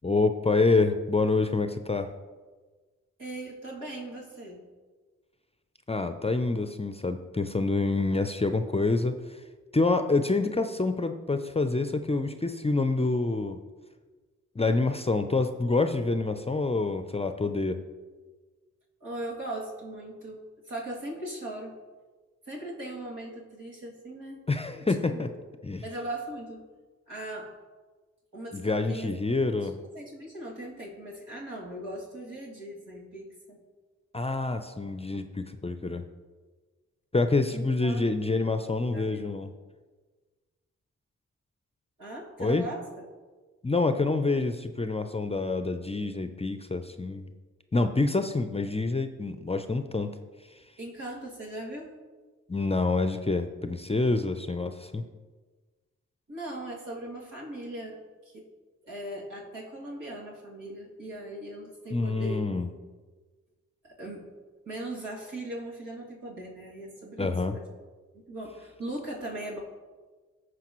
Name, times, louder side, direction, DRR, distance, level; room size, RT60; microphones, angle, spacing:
voice 1, 0.0-2.1 5.9-9.2 9.7-13.6 14.6-17.8 24.5-25.3 25.6-25.8 28.5-29.8 34.1-36.0 37.1-39.5 42.4-42.7 43.6-47.3 47.7-50.1 52.5-55.0 61.9-62.7 67.2-67.6, left 3 dB, 20° left, 8 dB, 0.5 m, -27 dB
voice 2, 3.2-4.6 19.0-21.7 22.5-24.4 24.7-24.8 25.1-25.3 25.8-26.6 27.1-27.5 28.3-29.1 29.4-33.6 37.5-38.4 38.9-39.2 42.0-42.8 50.8-51.9 56.3-58.0 58.2-58.5 58.8-62.5 64.0-64.3 64.6-67.7 68.1-69.6, right 1 dB, 80° right, -6 dB, 2.6 m, -39 dB
14.0 x 4.8 x 3.1 m, 1.4 s
cardioid pair, 45°, 31 cm